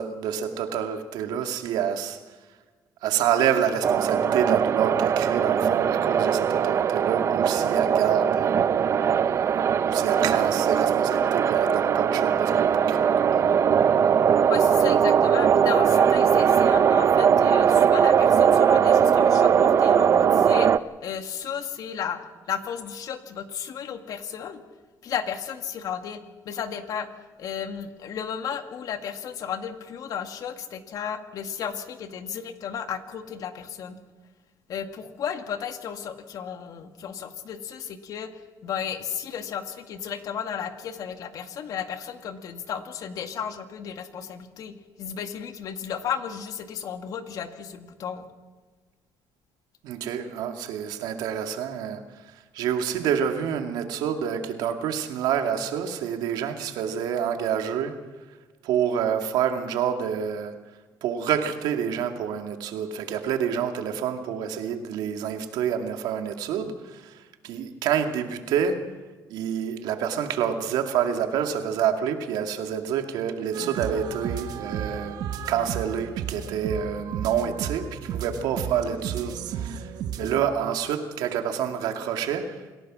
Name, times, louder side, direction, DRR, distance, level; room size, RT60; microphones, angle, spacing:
voice 1, 0.0-2.2 3.0-8.5 9.2-13.5 49.8-52.0 52.5-58.0 58.6-60.5 61.0-68.9 69.3-75.2 75.5-79.9 80.2-82.6, right 8 dB, 90° right, 6 dB, 2.2 m, -28 dB
sound 1, 3.8-20.8, right 8 dB, 45° right, 0.7 m, -20 dB
voice 2, 14.5-20.7 21.0-22.2 22.5-24.6 25.0-27.1 27.4-34.0 34.7-38.3 38.6-48.2, left 8 dB, 60° left, 7 dB, 2.1 m, -34 dB
sound 2, 73.5-80.4, right 8 dB, 70° right, 1.6 m, -33 dB
27.0 x 17.0 x 6.3 m, 1.3 s
cardioid pair, 130°, 7 cm